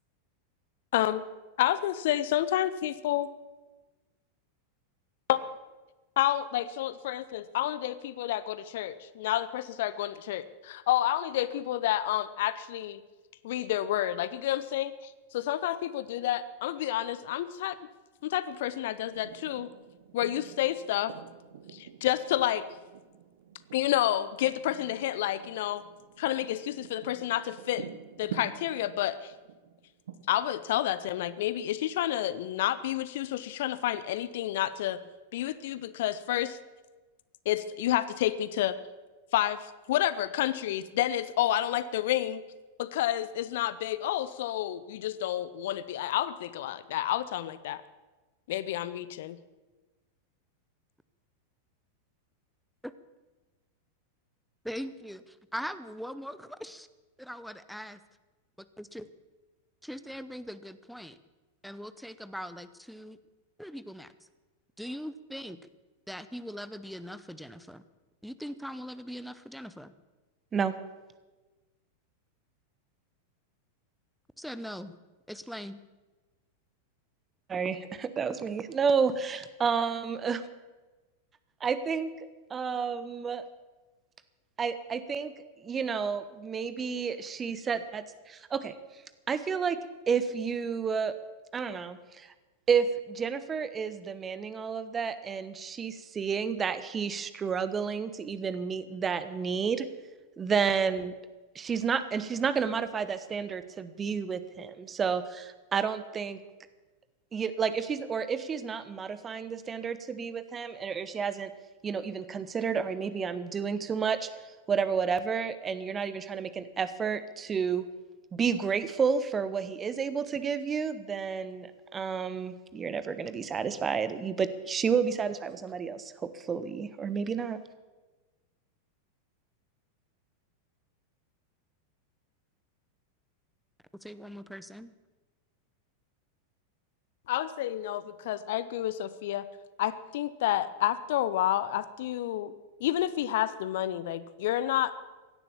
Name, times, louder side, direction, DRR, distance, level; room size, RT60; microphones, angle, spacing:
voice 1, 0.9-1.2 1.6-3.3 5.3-5.4 6.2-13.0 13.4-17.8 18.2-19.7 20.1-21.1 21.7-22.7 23.7-25.8 26.2-27.9 28.2-29.3 30.3-35.0 35.3-36.6 37.5-38.8 39.3-42.4 42.8-47.8 48.5-49.4 137.3-139.5 139.8-142.5 142.8-144.9, left 13 dB, 55° left, 15 dB, 0.7 m, -29 dB
sound 1, 19.0-32.1, right 9 dB, 60° right, 1.1 m, -48 dB
voice 2, 54.6-56.9 57.2-58.0 58.8-59.1 59.8-61.2 61.6-63.2 63.6-64.1 64.8-65.6 66.1-67.8 68.2-69.9 74.4-74.9 75.3-75.8 134.0-134.9, equal, ahead, 12 dB, 0.8 m, -41 dB
voice 3, 77.5-80.4 81.6-83.4 84.6-85.3 85.6-88.8 89.3-89.8 90.1-91.1 91.5-92.3 92.7-99.9 100.4-101.1 101.5-106.4 107.3-111.5 111.8-114.3 114.7-117.8 118.3-127.6, right 6 dB, 20° right, 13 dB, 1.0 m, -31 dB
16.5 x 11.0 x 7.2 m, 1.2 s
figure-of-eight pair, 90°, 0 cm